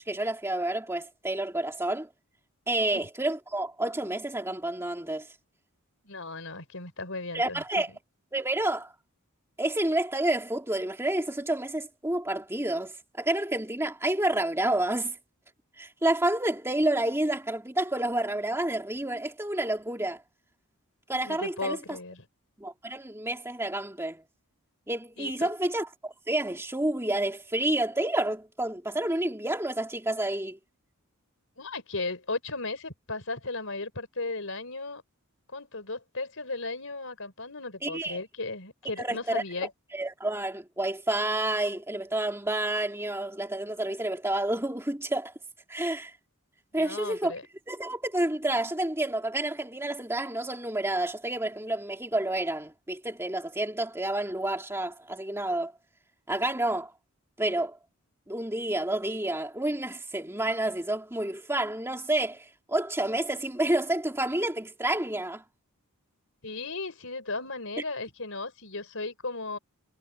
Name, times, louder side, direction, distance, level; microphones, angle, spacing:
voice 1, 0.1-2.1 2.7-5.3 7.3-7.9 8.3-8.9 9.6-15.2 15.8-20.2 21.1-22.0 22.6-24.2 24.9-30.6 37.8-38.2 39.0-39.4 39.9-45.3 45.7-46.1 46.7-47.3 47.7-55.7 56.3-56.9 57.4-57.8 58.3-65.4, right 1 dB, 10° right, 2.7 m, -29 dB
voice 2, 6.0-7.6 21.2-22.3 25.2-25.5 31.6-35.0 35.5-39.7 46.7-47.4 66.4-69.6, left 3 dB, 65° left, 5.2 m, -36 dB
head